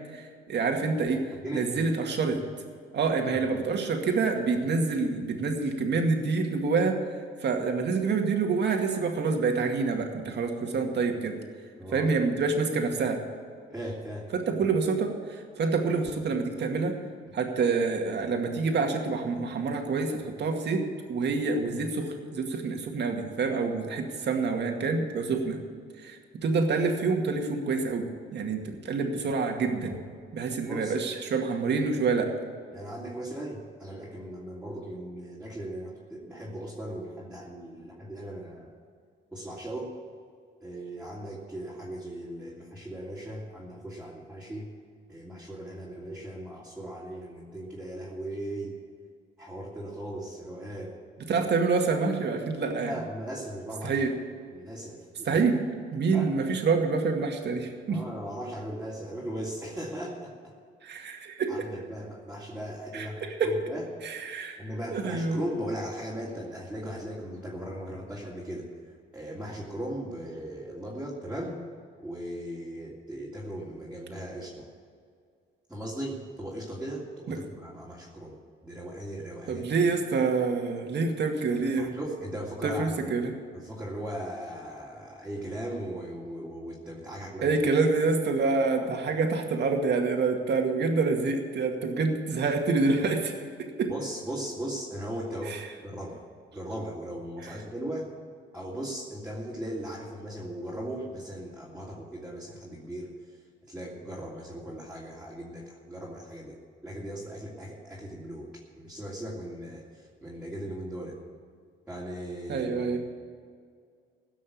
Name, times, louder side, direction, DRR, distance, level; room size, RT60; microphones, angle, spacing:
voice 1, 0.1-1.2 1.5-2.4 2.9-7.0 7.4-11.4 11.9-13.2 14.3-17.0 17.3-20.8 21.1-25.6 26.0-30.0 30.3-32.3 51.3-52.9 53.8-54.1 55.2-55.7 55.9-58.0 60.8-61.5 62.9-63.5 64.0-64.6 64.9-65.4 77.3-77.5 79.5-82.0 82.6-83.4 87.4-93.4 93.8-93.9 95.5-95.7 97.4-97.6 112.5-113.0, right 4 dB, 60° right, 3 dB, 2.1 m, -27 dB
voice 2, 1.3-1.7 3.3-3.7 11.8-12.1 13.7-14.3 30.7-30.9 32.7-38.7 39.3-39.9 40.6-44.7 45.1-48.7 49.4-50.9 52.8-54.0 54.5-55.4 56.1-56.3 57.9-60.5 61.5-63.9 64.6-71.6 72.0-74.7 75.7-78.4 78.6-79.6 81.8-83.2 83.5-87.6 93.9-96.2 96.5-98.1 98.5-103.4 103.7-108.5 108.7-111.2 111.9-113.1, right 1 dB, 5° right, -6 dB, 2.9 m, -38 dB
17.0 x 6.3 x 8.4 m, 2.1 s
cardioid pair, 90°, 20 cm